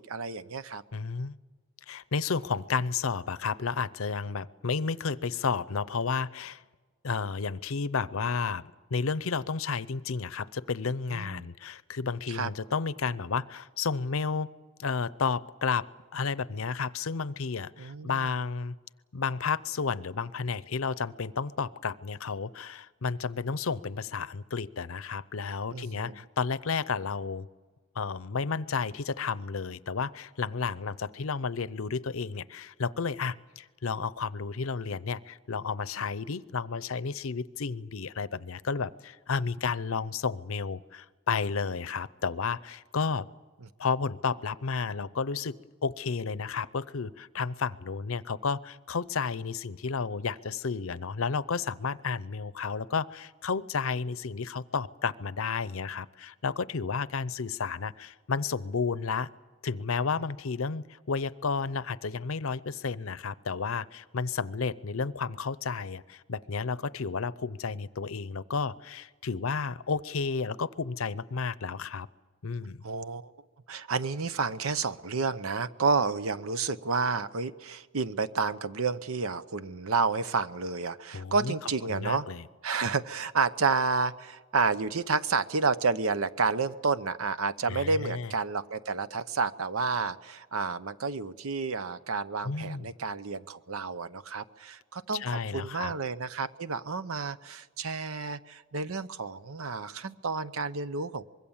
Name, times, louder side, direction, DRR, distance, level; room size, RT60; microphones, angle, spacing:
voice 1, 0.0-0.8 11.1-11.5 12.3-12.5 17.8-18.2 25.7-26.2 72.8-73.3 73.7-82.3 82.6-101.2, right 4 dB, 80° right, 14 dB, 0.8 m, -30 dB
voice 2, 0.9-1.3 1.9-6.6 7.0-14.5 14.8-18.8 19.1-27.5 28.0-43.3 43.8-45.6 45.8-59.3 59.6-72.1 72.4-72.8 81.1-81.5 81.9-82.4 87.7-88.3 92.4-92.9 95.1-95.9, left 5 dB, 75° left, 17 dB, 0.7 m, -32 dB
24.5 x 22.0 x 7.3 m, 1.4 s
head